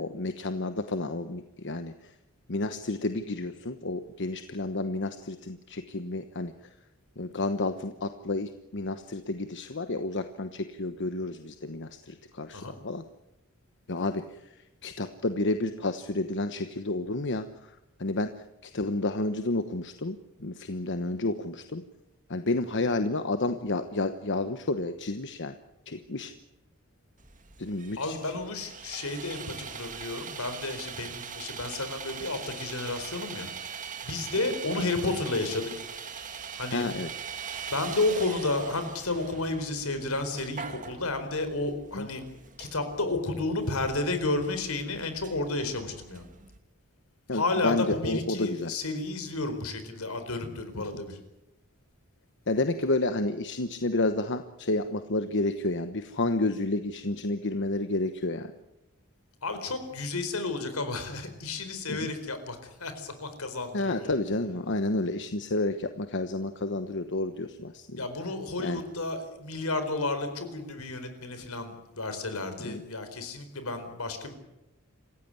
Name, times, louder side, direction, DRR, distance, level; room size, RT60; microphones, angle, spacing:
voice 1, 0.0-1.9 2.5-6.5 7.2-13.0 13.9-14.4 14.8-17.5 18.0-18.3 18.6-21.8 22.3-25.5 25.9-26.3 27.6-28.2 36.7-37.1 41.9-42.1 47.3-48.7 52.5-58.5 61.9-62.1 63.7-68.1 68.6-68.8 72.6-72.8, left 2 dB, 55° left, 9 dB, 1.2 m, -30 dB
Sawing, 27.2-46.6, right 7 dB, 35° right, 1.9 m, -42 dB
voice 2, 28.0-35.7 36.6-36.9 37.7-42.2 42.6-46.2 47.3-51.2 59.4-64.1 68.0-74.3, left 2 dB, 75° left, 9 dB, 4.4 m, -32 dB
27.0 x 15.5 x 9.5 m, 0.93 s
head